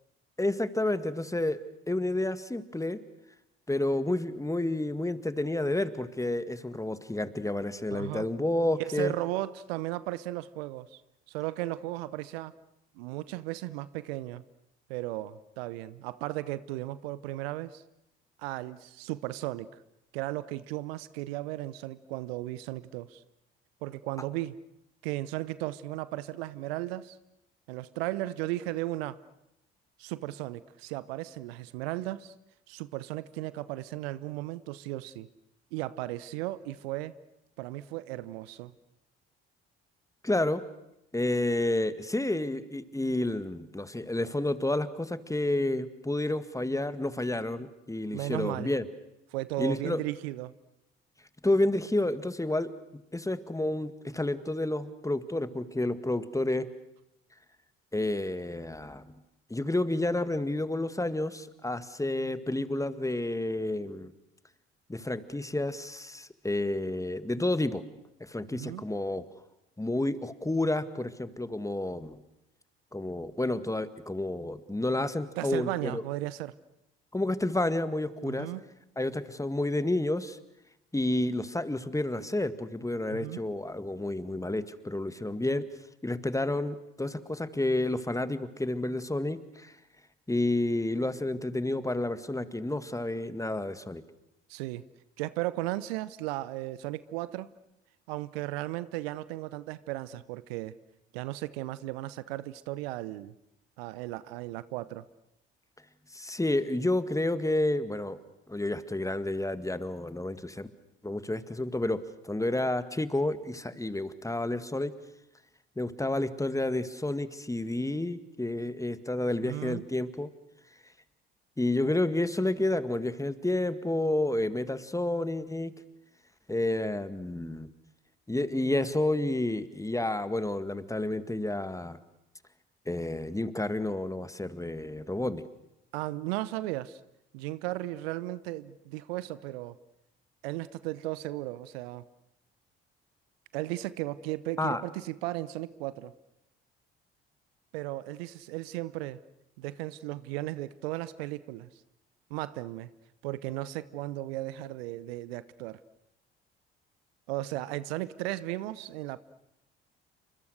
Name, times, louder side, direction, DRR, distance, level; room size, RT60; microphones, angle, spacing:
voice 1, 0.4-1.6 1.9-3.0 3.7-9.1 40.2-40.6 41.1-48.9 49.6-50.0 51.4-52.7 53.1-56.7 57.9-59.0 59.5-64.1 64.9-67.8 68.2-69.2 69.8-72.2 72.9-76.0 77.1-78.5 78.9-80.4 80.9-85.6 86.0-89.7 90.3-94.0 106.1-108.2 108.5-110.7 111.0-114.9 115.7-120.3 121.6-125.7 126.5-127.7 128.3-132.0 132.8-135.5 144.6-144.8, left 1 dB, 10° left, 13 dB, 1.8 m, -30 dB
voice 2, 7.9-8.3 8.9-11.0 11.3-12.5 13.0-14.4 14.9-17.8 18.4-19.8 20.1-23.2 23.8-24.5 25.0-27.2 27.7-29.2 30.0-32.3 32.7-35.3 35.7-37.1 37.6-38.7 48.1-48.7 49.3-50.5 68.5-68.8 75.4-76.5 78.2-78.6 83.1-83.4 94.5-94.8 95.2-97.5 98.1-100.8 101.1-103.3 103.8-105.0 119.4-119.8 135.9-137.0 137.3-139.8 140.4-142.0 143.5-146.1 147.7-149.2 149.6-151.7 152.3-152.9 153.2-155.8 157.3-159.2, right 17 dB, 75° right, 18 dB, 0.9 m, -35 dB
29.0 x 25.0 x 6.5 m, 0.88 s
hypercardioid pair, 50°, 31 cm